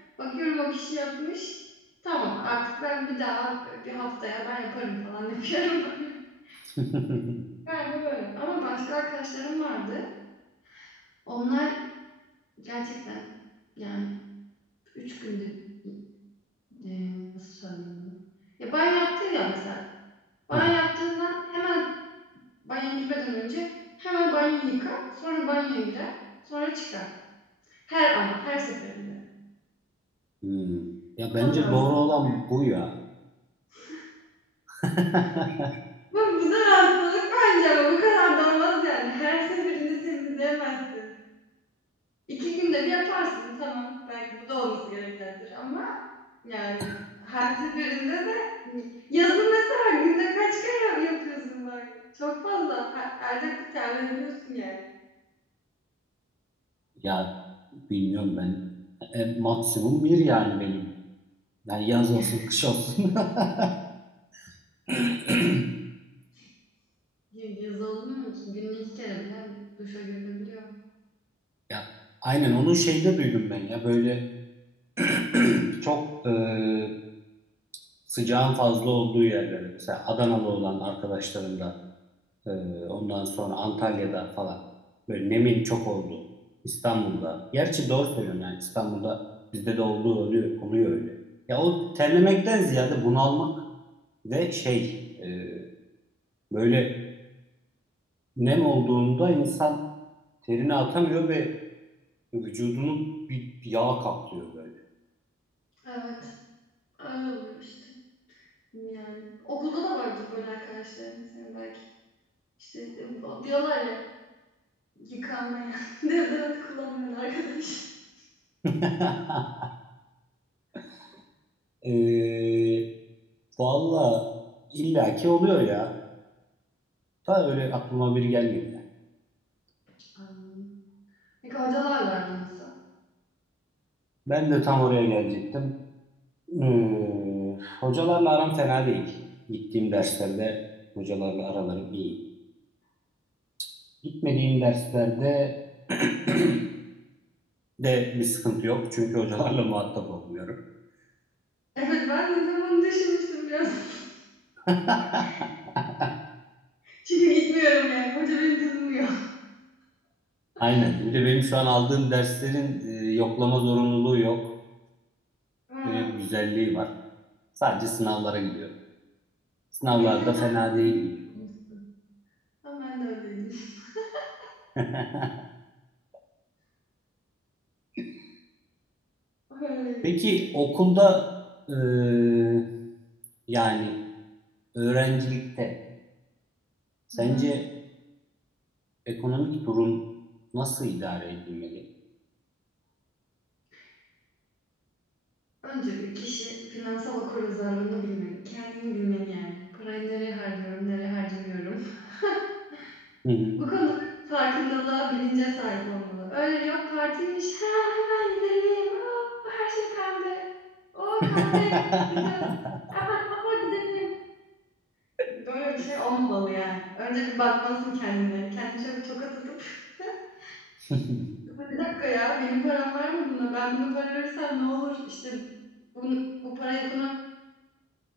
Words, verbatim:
Bakıyorum o kişi yapmış. Tamam artık ben bir daha bir haftaya ben yaparım falan yapıyorum. Galiba böyle. Ama başka arkadaşlarım vardı. Onlar gerçekten yani üç günde e, nasıl söyleyeyim? Ya banyo yaptı ya mesela. Banyo yaptığından hemen banyoya girmeden önce hemen banyoyu yıkar, sonra banyoya girer, sonra çıkar. Her an, her seferinde. Hmm. Ya bence doğru olan bu ya. Bu, bu da rahatsızlık bence ama bu kadar da olmaz yani. Her seferinde temizleyemezsin. İki günde bir yaparsın tamam. Belki bu da olması gerekendir ama yani her seferinde de yazın mesela günde kaç kere yapıyorsun bak. Çok fazla. Her dakika terleniyorsun yani. Ya bilmiyorum ben. E, maksimum bir yani benim. Yani yaz olsun, kış olsun. Yaz oldu mu? Günde iki kere bile duşa girilebiliyor. Ya aynen onun şeyinde duydum ben ya böyle çok e, sıcağın fazla olduğu yerlerde mesela Adanalı olan arkadaşlarımda e, ondan sonra Antalya'da falan böyle nemin çok olduğu İstanbul'da. Gerçi doğru söylüyorum yani İstanbul'da bizde de olduğu oluyor, oluyor öyle. Ya o terlemekten ziyade bunalmak ve şey e, böyle nem olduğunda insan terini atamıyor ve vücudunu bir yağ kaplıyor böyle. Evet. Öyle oluyor işte. Yani okulda da vardı böyle arkadaşlarım senin belki. İşte diyorlar ya yıkanmaya deodorant kullanmayan arkadaş. Ee, Valla illaki oluyor ya. Da öyle aklıma biri gelmiyor yani. Anladım. Peki hocalarla nasıl? Ben de tam oraya gelecektim. Ee, hocalarla aram fena değil. Gittiğim derslerde hocalarla aralarım iyi. Gitmediğim derslerde de bir sıkıntı yok. Çünkü hocalarla muhatap olmuyorum. Evet ben de tam onu düşünmüştüm biraz. Çünkü gitmiyorum yani. Hoca beni tanımıyor. Aynen. Bir de benim şu an aldığım derslerin e, yoklama zorunluluğu yok. Böyle bir güzelliği var. Sadece sınavlara gidiyorum. Sınavlarda fena değil. Ama ben de öyleyim. Peki okulda e, yani öğrencilikte sence ekonomik durum nasıl idare edilmeli? Önce bir kişi finansal okuryazarlığını bilmeli, kendini bilmeli yani. Parayı nereye harcıyorum, nereye harcamıyorum. Bu konuda farkındalığa, bilince sahip olmalı. Öyle yok partiymiş, ha hemen gidelim, oh, her şey pembe, oh kahve gideceğiz, hemen kafa gidelim. Böyle bir şey olmamalı yani. Önce bir bakmalısın kendine, kendini şöyle çok atıp bir dakika ya, benim param var mı buna? Ben bunu para verirsem ne olur? İşte bu, bu parayı buna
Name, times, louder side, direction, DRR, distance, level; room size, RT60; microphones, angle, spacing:
voice 1, 0.2-1.5 2.0-6.2 6.4-6.6 7.7-10.1 10.6-10.9 11.3-11.8 12.6-13.2 13.8-14.2 14.9-15.6 15.8-16.0 16.7-18.1 18.6-19.8 20.5-21.9 22.6-23.7 24.0-26.1 26.5-27.1 27.9-29.2 31.4-31.8 32.2-32.3 33.7-34.0 36.1-41.1 42.3-46.0 46.4-46.9 47.2-48.8 49.1-54.8 62.1-62.4 66.4-66.5 67.3-70.7 105.8-106.3 107.0-107.7 108.7-111.7 112.7-114.0 115.0-117.8 130.1-130.7 131.4-132.7 151.7-154.2 155.2-155.4 156.8-159.2 160.6-160.8 165.7-166.1 170.0-170.4 170.7-171.0 171.3-171.8 172.6-174.5 179.5-180.2 187.1-187.5 193.7-193.8 195.6-203.0 203.5-210.5 210.9-211.8 212.1-212.4 212.9-214.2 215.3-220.6 221.7-225.5 225.9-227.1, equal, 45° left, -10 dB, 3.1 m, -28 dB
voice 2, 6.8-7.4 20.5-20.7 30.4-33.0 34.7-35.8 46.8-47.1 57.0-57.3 57.9-58.6 59.1-60.9 61.7-63.8 64.9-65.7 71.7-71.8 72.2-74.2 75.0-77.0 78.1-81.7 82.5-84.6 85.1-86.2 86.6-89.2 89.5-91.1 91.5-93.5 94.2-94.9 95.2-95.7 96.5-96.9 98.4-99.8 100.5-101.5 102.3-104.7 118.6-119.7 120.7-120.8 121.8-122.9 123.6-124.3 124.7-125.9 127.3-128.7 134.3-135.7 136.5-139.2 139.5-140.6 141.0-142.2 143.6-143.7 144.0-145.5 145.9-146.7 147.8-150.6 154.7-156.1 160.6-164.4 165.9-166.9 167.6-168.7 169.8-171.2 174.8-175.3 178.0-178.1 180.0-181.3 181.7-182.7 183.5-184.0 184.7-185.8 187.2-187.6 189.1-190.0 190.5-191.8 203.2-203.6 211.2-212.8 215.2-215.3 220.8-221.3, equal, 15° right, 2 dB, 0.9 m, -25 dB
13.0 x 7.7 x 4.1 m, 1.0 s
head